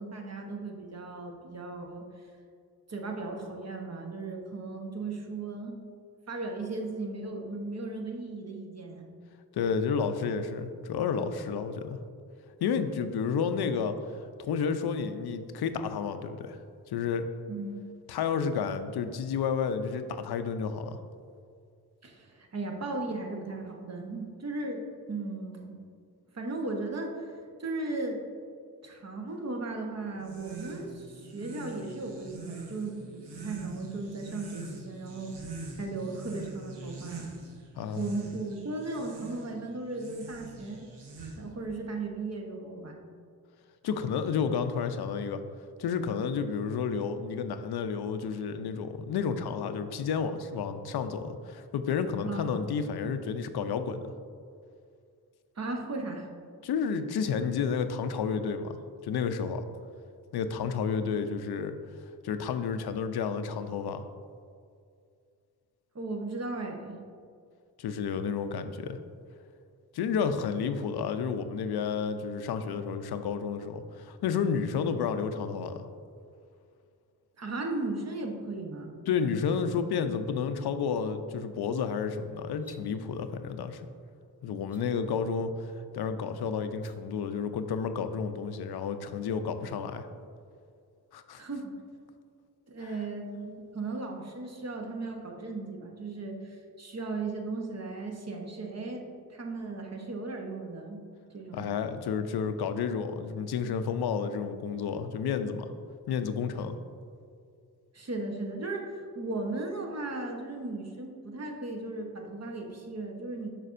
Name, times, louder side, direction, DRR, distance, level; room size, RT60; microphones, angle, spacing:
voice 1, 0.0-2.1 2.9-5.8 6.3-9.1 17.5-17.8 22.0-25.8 26.3-28.2 28.8-37.3 37.9-40.9 41.4-43.0 52.2-52.6 55.6-56.3 65.9-67.0 74.7-74.9 77.4-79.0 91.4-91.7 92.7-99.0 99.3-101.0 101.3-101.7 107.9-113.5, right 2 dB, 40° right, 2 dB, 1.0 m, -36 dB
voice 2, 9.5-12.0 12.6-16.6 16.9-17.2 18.1-21.0 37.8-38.1 43.8-45.4 45.8-54.1 56.6-58.8 59.0-59.6 60.3-61.7 62.2-64.0 67.8-69.0 69.9-75.9 79.1-83.9 84.4-85.5 85.9-90.1 91.1-91.4 92.8-92.9 101.5-105.7 106.1-106.8, left 6 dB, 75° left, 9 dB, 0.5 m, -31 dB
sound 1, 30.2-41.7, right 3 dB, 90° right, 0.9 m, -44 dB
sound 2, 82.6-82.8 84.6-84.8 86.7-86.9, left 4 dB, 5° right, 1.3 m, -53 dB
6.6 x 5.7 x 2.5 m, 2.3 s
cardioid pair, 50°, 39 cm